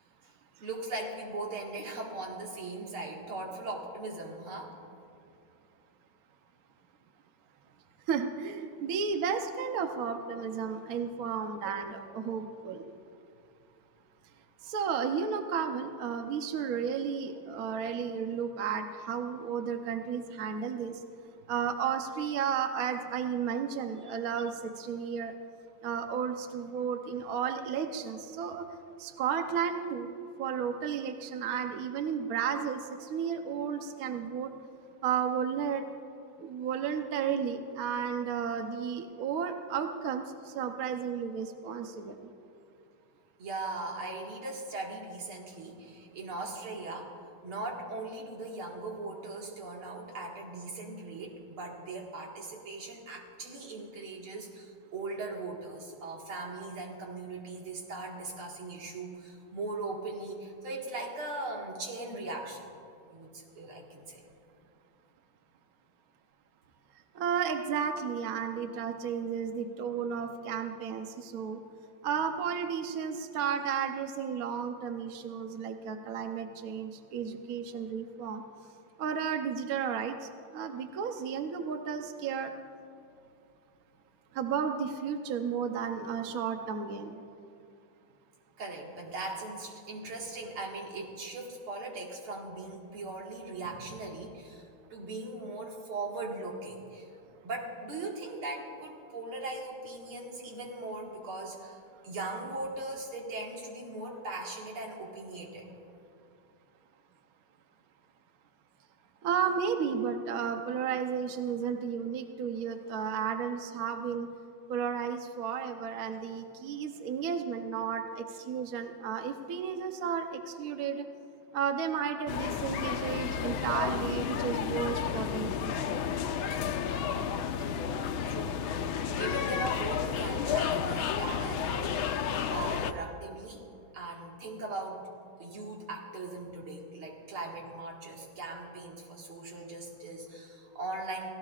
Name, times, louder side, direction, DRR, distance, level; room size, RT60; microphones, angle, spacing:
voice 1, 0.6-4.7 43.4-47.1 47.4-62.8 63.1-64.2 88.6-97.1 97.4-105.7 128.3-128.6 129.0-132.1 132.5-133.7 133.9-135.1 135.4-141.3, right 2 dB, 90° right, -1 dB, 2.7 m, -39 dB
voice 2, 8.1-12.9 14.6-21.0 21.5-25.3 25.8-28.7 29.0-30.1 30.4-34.5 35.0-35.9 36.4-42.3 67.1-71.6 72.0-78.4 79.0-82.5 84.3-87.2 109.2-114.3 114.7-121.1 121.5-125.9, right 7 dB, 55° right, 6 dB, 1.1 m, -33 dB
sound 1, 122.3-132.9, left 7 dB, 80° left, 1.4 m, -32 dB
29.0 x 16.0 x 2.4 m, 2.6 s
omnidirectional pair, 2.3 m